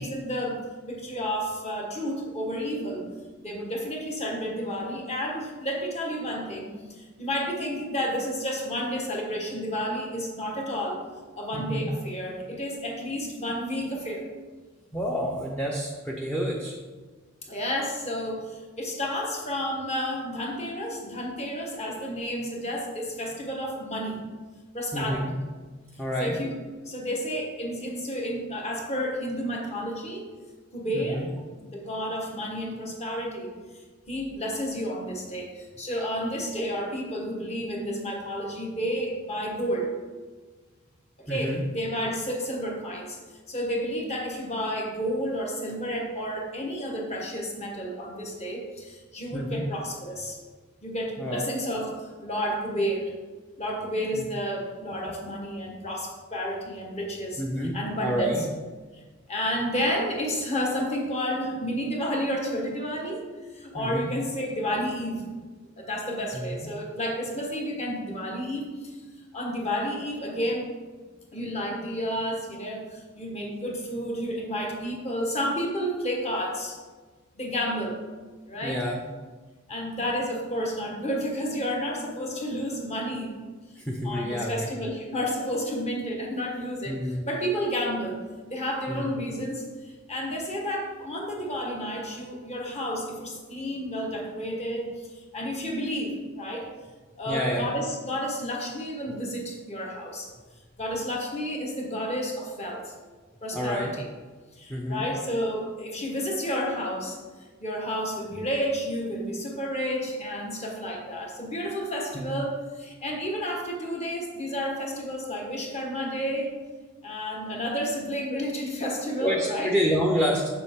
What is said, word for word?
in the victory of uh, truth over evil. They would definitely celebrate Diwali. And let me tell you one thing. You might be thinking that this is just one day celebration. Diwali is not at all a one day affair. It is at least one week affair. Wow, that's pretty huge. Yes, so it starts from uh, Dhanteras. Dhanteras, as the name suggests, is festival of money, prosperity. Mm-hmm. All So if right. you, so they say in, in, so in uh, as per Hindu mythology, Mm-hmm. Kuber, the god of money and prosperity, he blesses you on this day. So on this day, our people who believe in this mythology, they buy gold. Okay, Mm-hmm. they buy sil- silver coins. So they believe that if you buy gold or silver and or any other precious metal on this day, you would get Mm-hmm. prosperous. You get Oh, blessings of Lord Kuber. Lord Kuber is the Lord of money and prosperity and riches Mm-hmm. and All abundance. right. And then it's uh, something called Mini Diwali or Choti Diwali, or you can Mm-hmm. say Diwali Eve. That's the best way. So, like Christmas Eve, you can Diwali Eve. On Diwali Eve, again, you light diyas, you know, you make good food, you invite people. Some people play cards, they gamble, right? Yeah. And that is, of course, not good because you are not supposed to lose money on this Yeah. festival. You are supposed to mint it and not lose it. Mm-hmm. But people gamble. They have their own Mm-hmm. reasons. And they say that on the Diwali night, you, your house, if it's clean, well decorated, and if you believe, right, Yeah, uh, yeah. goddess, goddess Lakshmi will visit your house. Goddess Lakshmi is the goddess of wealth, All right. prosperity, right? Mm-hmm. So if she visits your house, your house will be rich, you will be super rich, and stuff like that. So beautiful festival. And even after two days, these are festivals like Vishkarma Day and another sibling related So festival, it's right? pretty long last.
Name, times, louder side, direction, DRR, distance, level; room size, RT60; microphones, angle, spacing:
voice 1, 0.0-3.1 3.4-11.0 11.4-14.3 17.5-24.2 24.7-25.3 26.2-26.5 26.8-30.3 30.7-31.3 31.7-33.5 34.1-39.9 41.3-43.2 43.5-50.4 50.8-53.1 53.6-58.5 59.3-63.2 63.5-65.4 65.8-69.0 69.3-70.7 71.3-76.8 77.4-78.0 78.5-78.8 79.7-83.4 84.0-88.2 88.5-96.7 97.2-100.3 100.8-102.9 103.4-104.1 104.6-107.2 107.6-116.5 117.0-119.7, equal, 30° left, 0 dB, 1.3 m, -31 dB
voice 2, 11.5-11.9 14.9-16.7 24.9-25.3 26.0-26.4 30.9-31.3 41.3-41.6 49.3-49.6 51.2-51.4 54.1-54.3 57.4-58.4 63.7-64.1 66.3-66.7 78.6-79.0 83.8-84.7 86.9-87.2 88.9-89.0 97.3-97.7 103.5-103.9 104.7-105.1 112.1-112.3 119.2-120.5, equal, 5° left, -1 dB, 0.6 m, -28 dB
6.9 x 6.4 x 3.7 m, 1.4 s
head